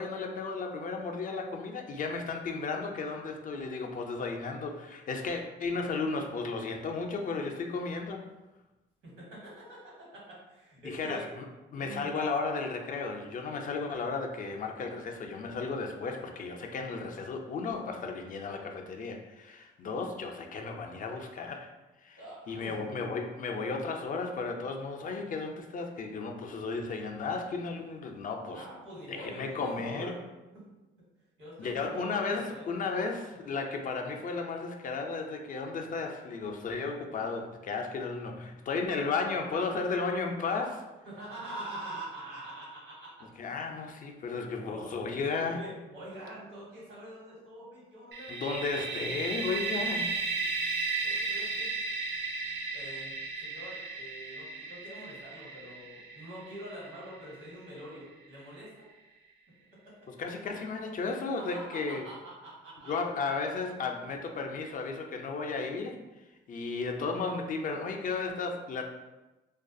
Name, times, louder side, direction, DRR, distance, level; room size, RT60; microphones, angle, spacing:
voice 1, 0.0-8.2 10.8-11.4 11.7-21.7 22.0-22.2 22.5-28.6 29.1-30.1 31.6-40.8 43.4-45.6 48.3-50.1 60.1-62.0 62.9-66.0 66.5-68.8, left 4 dB, 45° left, 3 dB, 0.4 m, -34 dB
voice 2, 9.0-9.8 10.1-11.3 11.8-12.1 22.2-23.1 28.5-30.2 30.5-30.7 31.4-32.9 41.0-43.6 44.7-48.3 51.0-51.7 52.7-53.1 53.4-58.7 59.8-59.9 61.1-62.2 62.4-62.9, right 1 dB, 90° right, -6 dB, 1.2 m, -45 dB
sound 1, 48.1-57.8, right 4 dB, 60° right, 0.4 m, -35 dB
2.3 x 2.3 x 2.5 m, 1.1 s
cardioid pair, 90°, 20 cm